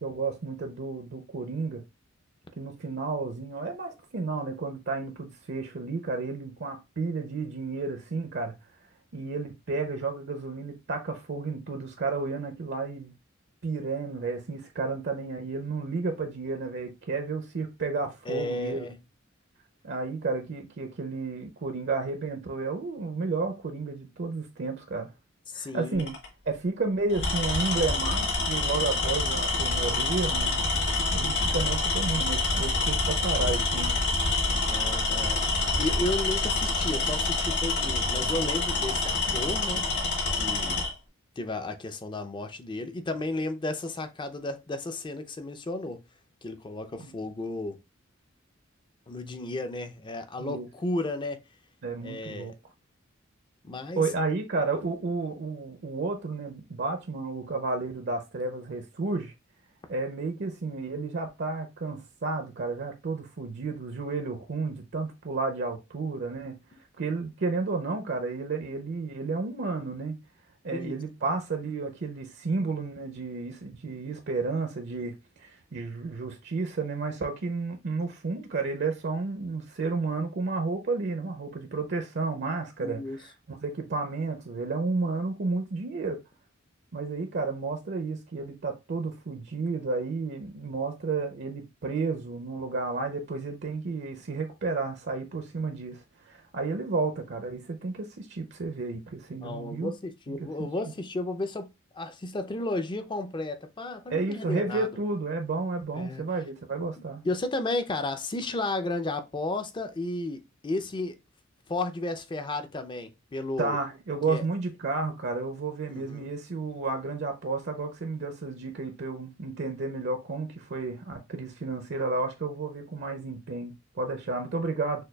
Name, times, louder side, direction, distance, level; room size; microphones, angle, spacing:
voice 1, 0.0-1.8 2.6-8.5 9.1-13.1 13.6-18.9 19.8-25.1 25.5-26.1 26.5-30.7 31.1-34.0 47.0-47.1 50.4-50.7 51.8-52.5 54.0-59.3 59.9-66.6 67.0-70.2 70.6-75.1 75.4-86.2 86.9-99.9 100.3-100.7 104.1-107.2 113.6-125.0, right 3 dB, 60° right, 0.5 m, -32 dB
voice 2, 18.3-19.0 25.5-26.1 34.7-35.4 35.8-39.9 40.3-40.8 41.4-46.0 46.4-47.8 49.1-51.4 52.0-52.6 53.6-54.1 70.7-71.0 82.8-83.2 99.4-104.9 105.9-106.2 107.2-111.2 111.7-113.8 114.3-114.4 115.9-116.3, left 2 dB, 25° left, 0.4 m, -33 dB
Tools, 26.0-26.3 27.1-40.9, left 3 dB, 60° left, 1.6 m, -27 dB
6.3 x 2.3 x 2.2 m
head